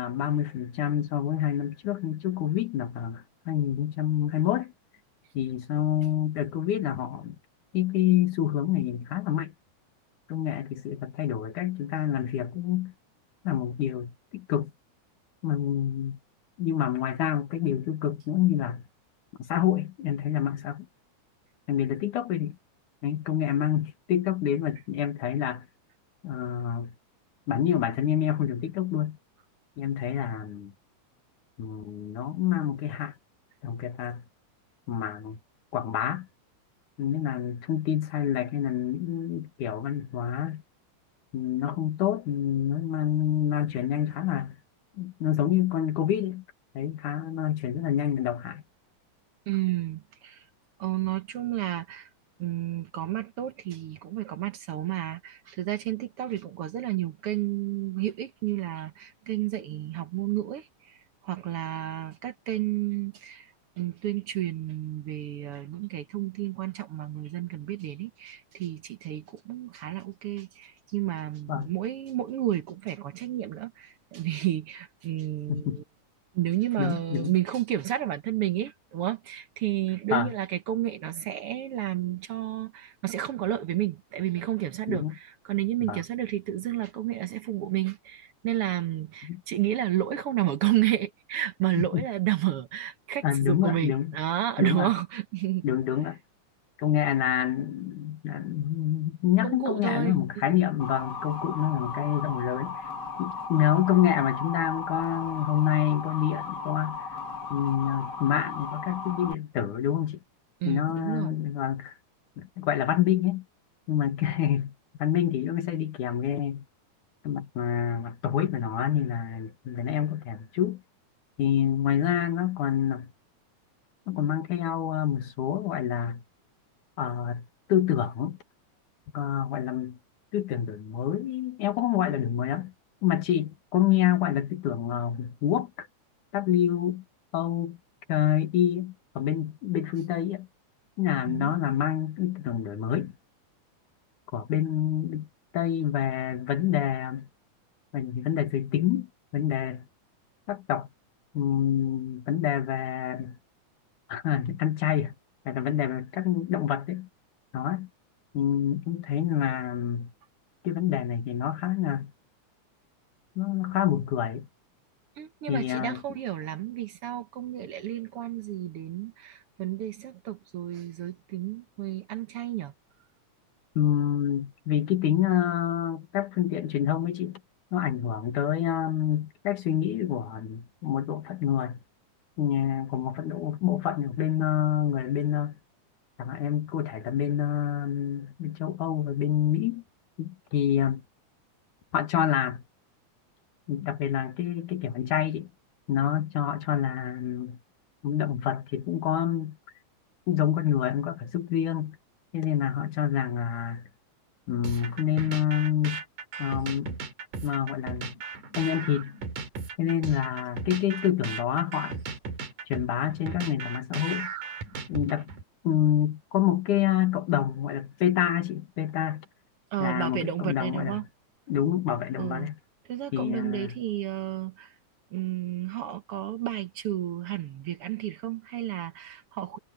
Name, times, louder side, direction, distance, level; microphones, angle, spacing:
voice 1, 0.0-4.7 5.3-7.4 7.7-9.5 10.3-12.9 13.4-14.7 15.4-16.2 16.6-18.8 19.4-20.9 21.7-22.6 23.0-25.7 26.2-26.9 27.5-29.2 29.8-30.7 31.6-33.1 33.6-34.2 34.9-35.4 35.7-36.3 37.0-40.6 41.3-44.6 45.0-46.4 46.7-48.6 71.5-71.7 75.5-75.8 76.8-77.3 80.1-80.3 84.9-85.1 85.8-86.0 89.2-89.4 91.8-92.0 93.2-94.1 94.6-94.9 95.6-96.2 96.8-102.9 103.2-107.0 107.5-110.2 110.7-111.9 112.4-113.4 113.9-114.7 115.0-116.6 117.2-120.8 121.4-123.1 124.1-126.2 127.0-128.4 129.1-130.0 130.3-132.7 133.0-135.9 136.3-137.0 137.3-137.8 138.1-140.5 141.0-143.1 144.3-145.3 145.5-147.3 147.9-149.8 150.5-150.9 151.3-153.4 154.1-155.1 155.5-157.1 157.5-157.9 158.3-160.1 160.6-162.1 163.4-164.5 165.5-166.0 173.8-177.4 177.7-181.8 182.4-185.6 186.2-189.8 190.2-191.0 191.9-192.6 193.7-195.5 195.9-197.6 198.0-199.6 200.3-202.0 202.3-203.9 204.5-206.0 206.4-207.0 207.4-208.2 208.6-209.2 209.8-212.0 212.7-214.3 214.9-215.3 215.6-219.2 219.8-221.0 221.5-222.5 223.1-223.8, left 11 dB, 80° left, 3.2 m, -27 dB
voice 2, 49.5-50.4 50.8-52.1 52.4-75.8 76.3-95.7 99.4-100.2 100.5-100.7 110.6-111.3 141.3-141.5 165.2-172.7 219.7-221.1 222.2-222.5 222.9-224.7 225.1-229.6, right 13 dB, 60° right, 1.7 m, -31 dB
Motor vehicle (road) / Siren, 100.8-109.3, left 4 dB, 35° left, 3.3 m, -36 dB
sound 1, 204.6-215.4, right 5 dB, 90° right, 4.3 m, -36 dB
omnidirectional pair, 3.5 m